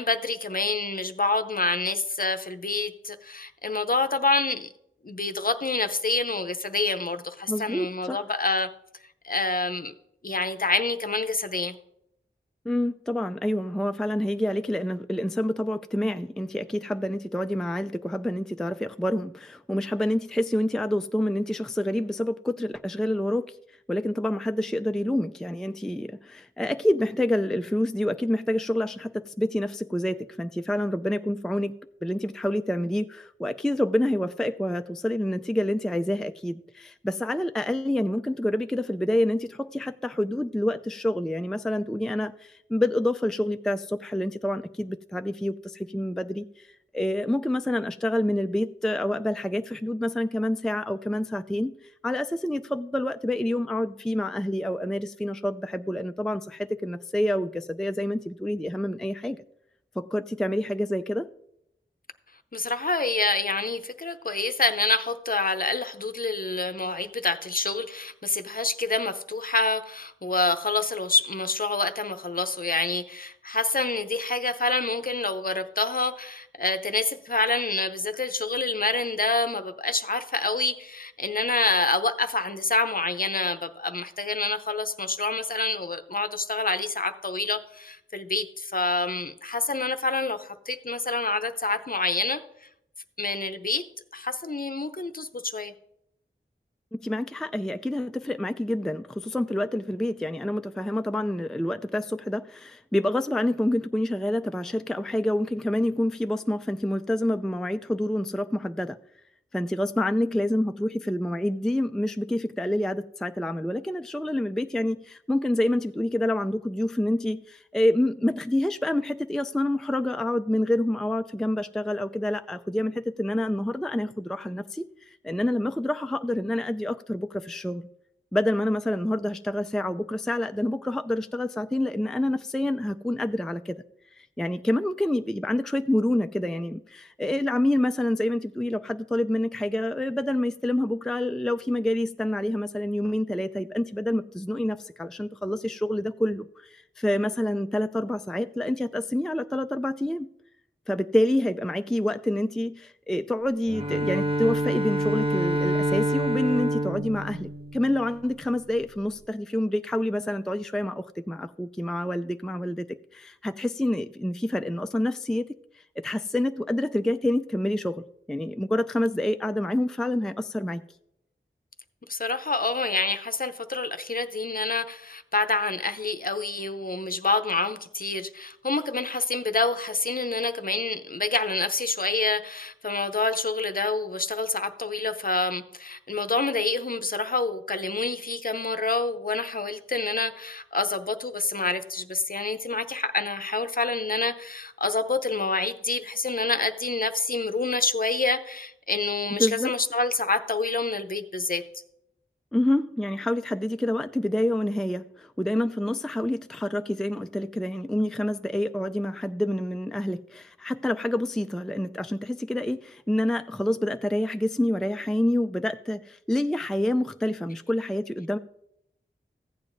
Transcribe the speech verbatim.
بدري كمان، مش باقعد مع الناس في البيت. الموضوع طبعًا بيضغطني نفسيًا وجسديًا برضه، حاسة إنه مضبوط، الموضوع صح. بقى آمم، يعني تاعبني كمان جسديًا. إمم، طبعًا أيوه، ما هو فعلًا هييجي عليكِ لإن الإنسان بطبعه اجتماعي، أنتِ أكيد حابة إن أنتِ تقعدي مع عيلتِك وحابة إن أنتِ تعرفي أخبارهم، ومش حابة إن أنتِ تحسي وأنتِ قاعدة وسطهم إن أنتِ شخص غريب بسبب كتر الأشغال اللي وراكِ، ولكن طبعًا ما حدش يقدر يلومِك، يعني أنتِ أ أكيد محتاجة ال الفلوس دي وأكيد محتاجة الشغل عشان حتى تثبتي نفسِك وذاتِك، فأنتِ فعلًا ربنا يكون في عونِك باللي أنتِ بتحاولي تعمليه، وأكيد ربنا هيوفقِك وهتوصلي للنتيجة اللي أنتِ عايزاها أكيد. بس على الأقل يعني ممكن تجربي كده في البداية إن أنتِ تحطي حتى حدود لوقت الشغل، يعني مثلًا تقولي أنا بالإضافة لشغلي بتاع الصبح اللي أنتِ طبعًا أكيد بتتعبي فيه وبتصحي فيه من بدري، آآ ممكن مثلًا أشتغل من البيت أو أقبل حاجات في حدود مثلًا كمان ساعة أو كمان ساعتين، على أساس إن يتفضّل وقت باقي اليوم أقعد فيه مع أهلي أو أمارس فيه نشاط باحبه، لإن طبعًا صحتِك النفسية والجسدية زي ما أنتِ بتقولي دي أهم من أي حاجة. فكرتِ تعملي حاجة زي كده؟ بصراحة هي يعني فكرة كويسة إن أنا أحط على الأقل حدود للمواعيد بتاعة الشغل، ما اسيبهاش كده مفتوحة وأخلّص الوش المشروع وقت أمّا أخلّصه. يعني حاسة إن دي حاجة فعلًا ممكن لو جرّبتها آآ تناسب فعلًا بالذات الشغل المَرِن ده. ما بابقاش عارفة أوي إن أنا أوقّف عند ساعة معيّنة، بابقى محتاجة إن أنا أخلّص مشروع مثلًا وباقعد أشتغل عليه ساعات طويلة في البيت. فآمم حاسة إن أنا فعلًا لو حطيت مثلًا عدد ساعات معيّنة ف من البيت، حاسة إن ممكن تضبط شوية. أنتِ معاكِ حق، هي أكيد هتفرق معاكِ جدًا، خصوصًا في الوقت اللي في البيت، يعني أنا متفهمة طبعًا إن الوقت بتاع الصبح ده بيبقى غصب عنِك ممكن تكوني شغالة تبع شركة أو حاجة، وممكن كمان يكون في بصمة، فأنتِ ملتزمة بمواعيد حضور وانصراف محددة، فأنتِ غصب عنِك لازم هتروحي في المواعيد دي، مش بكيفِك تقللي عدد ساعات العمل، ولكن الشغل اللي من البيت يعني ممكن زي ما أنتِ بتقولي كده لو عندكم ضيوف إن أنتِ آآ م ما تاخديهاش بقى من حتة إيه أصل أنا مُحرَجة أقعد من غيرهم أو أقعد في جنب أشتغل أو كده، لأ، خديها من حتة إن أنا النهارده أنا هاخد راحة لنفسي، لإن أنا لمّا آخد راحة هاقدر إن أنا أدّي أكتر بُكرة في الشغل، بدل ما أنا مثلًا النهارده هاشتغل ساعة وبُكرة ساعة، لأ ده أنا بُكرة هاقدر أشتغل ساعتين، لإن أنا نفسيًا هاكون قادرة على كده. يعني كمان ممكن يب يبقى عندِك شوية مرونة كده يعني، آآ العميل مثلًا زي ما أنتِ بتقولي لو حد طالب منِّك حاجة، آآ بدل ما يستلمها بُكرة لو في مجال يستنى عليها مثلًا يومين، ثلاثة يبقى أنتِ بدل ما بتزنقي نفسِك علشان تخلّصي الشغل ده كله في مثلًا ثلاث، أربع ساعات، لأ أنتِ هتقسّميه على ثلاثة، أربعة أيام. فبالتالي هيبقى معاكِ وقت إن أنتِ آآ تقعدي ت يعني توفّقي بين شغلِك ال الأساسي وبين إن أنتِ تقعدي مع أهلِك، كمان لو عندِك خمس دقايق في النُص تاخدي فيهم break حاولي مثلًا تقعدي شوية مع أختِك، مع أخوكِ، مع والدِك، مع والدتِك، هتحسّي إن إن في فرق، إن أصلًا نفسيتِك اتحسّنت وقادرة ترجعي تاني تكمّلي شغل، يعني مجرّد خمس دقايق قاعدة معاهم فعلًا هيأثّر معاكِ. بصراحة آه، يعني حاسة الفترة الأخيرة دي إن أنا بعيدة عن أهلي أوي ومش باقعد معاهم كتير. هُم كمان حاسين بده وحاسين إن أنا كمان باجي على نفسي شوية في موضوع الشغل ده وباشتغل ساعات طويلة، فالموضوع مضايقهم بصراحة وكلموني فيه كام مرة وأنا حاولت إن أنا أضبّطه بس ما عرفتش. بس يعني أنتِ معاكِ حق، أنا هاحاول فعلًا إن أنا أضبّط المواعيد دي بحيث إن أنا أدّي لنفسي مرونة شوية، إنه مش لازم بالضبط. أشتغل ساعات طويلة من البيت بالذات. اهم، يعني حاولي تحددي كده وقت بداية ونهاية، ودايمًا في النُص حاولي تتحركي زي ما قُلت لِك كده، يعني قومي خمس دقايق اقعدي مع حد من من أهلِك، حتى لو حاجة بسيطة، لإن ت عشان تحسي كده إيه، إن أنا خلاص بدأت أريّح جسمي وأريّح عيني، وبدأت ليّا حياة مختلفة، مش كل حياتي قدّام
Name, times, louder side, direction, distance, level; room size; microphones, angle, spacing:
voice 1, 0.0-4.7 5.0-8.7 9.2-9.9 10.2-11.8 62.5-92.4 93.2-93.8 94.1-95.7 172.1-201.6, left 3 dB, 45° left, 0.6 m, -27 dB
voice 2, 7.5-8.2 12.7-23.5 23.9-31.7 32.0-46.7 46.9-51.7 52.0-59.4 60.0-61.3 96.9-109.0 109.5-127.9 128.3-133.8 134.2-150.3 150.9-162.9 163.1-168.0 168.3-170.8 199.4-199.7 202.5-218.4, left 1 dB, 5° left, 0.3 m, -27 dB
Bowed string instrument, 153.7-158.3, right 1 dB, 25° right, 0.7 m, -27 dB
15.0 x 8.9 x 2.6 m
wide cardioid pair, 40°, 20 cm